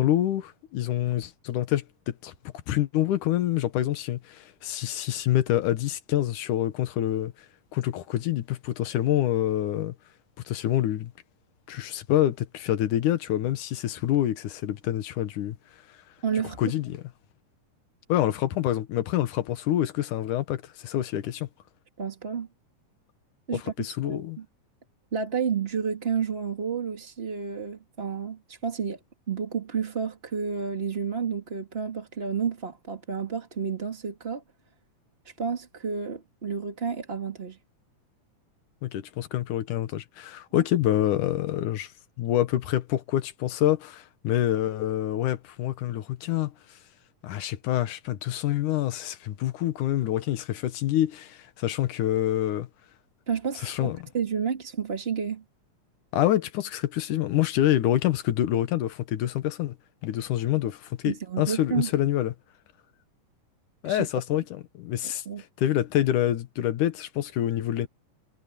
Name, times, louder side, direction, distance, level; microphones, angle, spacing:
voice 1, 0.0-2.3 2.7-7.3 7.7-9.9 10.5-11.1 11.7-15.6 16.6-17.0 18.1-21.5 23.5-24.4 38.8-41.9 42.2-46.5 47.2-52.7 53.6-54.0 56.1-59.8 60.0-62.3 63.8-65.2 65.6-67.9, left 13 dB, 75° left, 2.7 m, -26 dB
voice 2, 16.2-16.7 22.0-22.5 23.5-23.7 24.0-24.4 25.1-29.0 29.3-34.4 35.2-37.6 40.5-40.6 53.3-55.4 61.0-61.9 63.8-64.1 65.0-65.4, right 6 dB, 25° right, 1.5 m, -30 dB
omnidirectional pair, 3.7 m